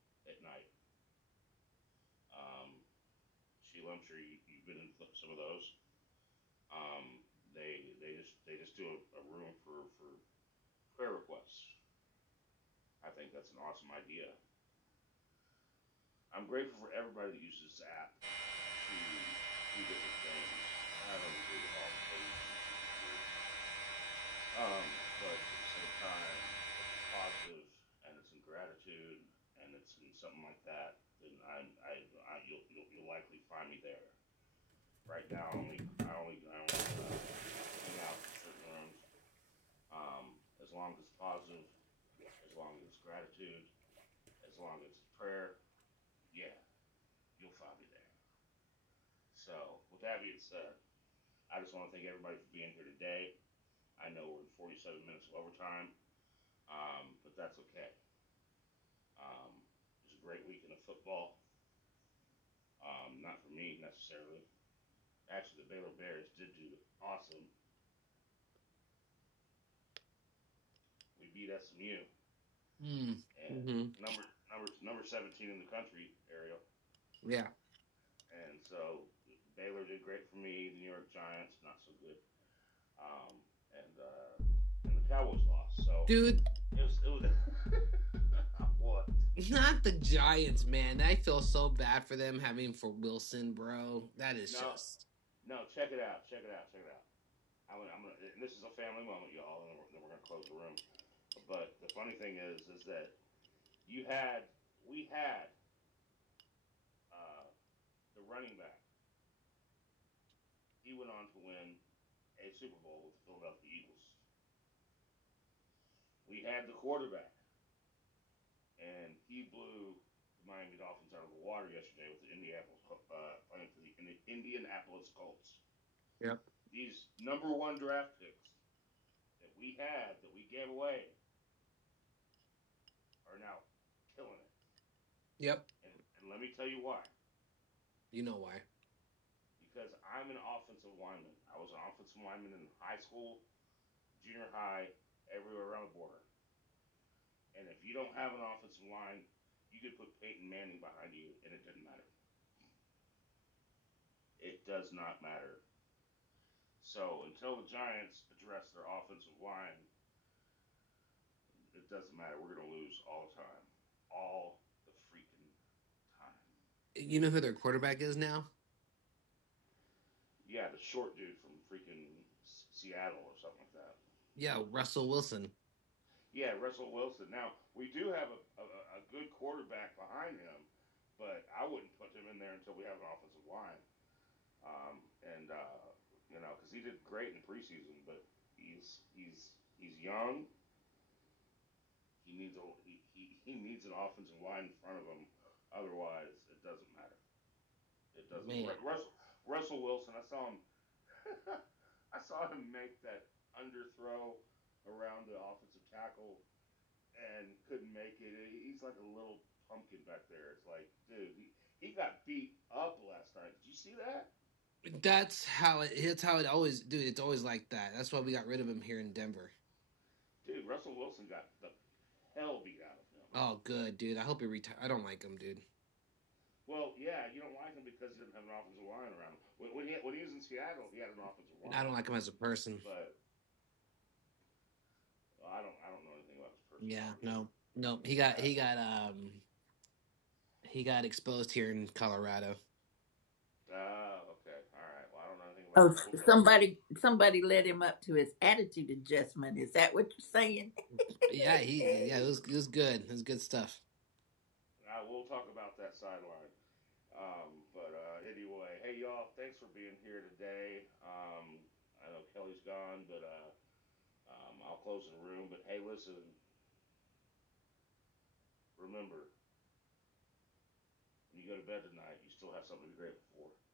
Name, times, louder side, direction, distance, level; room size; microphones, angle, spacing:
voice 1, 0.3-0.7 2.3-2.8 3.6-5.8 6.7-10.2 10.9-11.8 13.0-14.4 16.3-18.1 18.8-19.4 19.7-23.3 24.5-34.1 35.1-37.3 37.8-39.0 39.9-41.7 42.4-43.7 44.4-45.6 46.3-46.7 47.4-48.2 49.3-50.8 51.5-53.4 54.0-56.0 56.7-58.0 59.2-59.6 60.0-61.4 62.8-64.5 65.3-67.5 71.2-72.1 73.4-73.7 74.0-76.7 78.3-82.2 83.0-83.4 83.7-84.4 84.8-86.1 86.7-89.3 94.5-94.9 95.4-97.0 97.7-103.2 103.9-104.5 104.8-105.6 107.1-107.5 108.2-108.8 110.8-111.8 112.4-114.1 116.3-117.3 118.8-120.0 120.4-125.6 126.7-128.5 129.4-131.1 133.3-133.6 134.1-134.5 135.8-137.1 139.7-143.4 144.2-144.9 145.3-146.2 147.5-149.3 149.7-152.1 152.6-152.7 154.4-155.6 156.8-159.9 161.6-163.7 164.1-164.6 164.9-165.5 166.1-166.4 170.4-174.1 176.1-180.6 181.2-183.8 184.6-186.0 186.3-188.3 188.6-190.6 192.2-197.2 198.1-200.6 201.1-203.3 203.5-204.4 204.8-206.4 207.1-209.4 209.7-214.3 220.4-221.8 222.1-223.3 226.7-231.9 232.8-233.1 235.4-237.4 237.7-238.5 243.7-246.3 254.8-256.5 257.1-261.7 261.9-263.6 264.3-266.4 268.8-269.3 271.3-273.6, left 2 dB, 15° left, 2.0 m, -50 dB
sound 1, 18.2-27.5, right 3 dB, 25° right, 2.8 m, -44 dB
sound 2, 34.7-34.8 35.1-36.4 36.7-39.3 39.7-39.8 40.1-40.2 41.3-41.8 42.1-42.9 43.9-44.5, right 4 dB, 45° right, 1.0 m, -47 dB
voice 2, 72.8-73.2 73.5-74.2 77.2-77.5 86.1-86.4 89.4-94.7 126.2-126.4 135.4-135.6 138.1-138.6 167.0-168.5 174.4-175.5 198.4-198.7 214.8-219.5 223.3-225.6 231.6-232.9 236.8-237.5 237.8-239.4 240.6-242.6 250.9-251.0 251.3-253.8, right 6 dB, 70° right, 0.3 m, -36 dB
sound 3, 84.4-91.9, equal, 5° right, 3.3 m, -33 dB
voice 3, 245.8-246.7 247.0-250.1 250.3-250.7 251.2-252.2, left 5 dB, 70° left, 0.4 m, -28 dB
8.6 x 3.4 x 3.2 m
head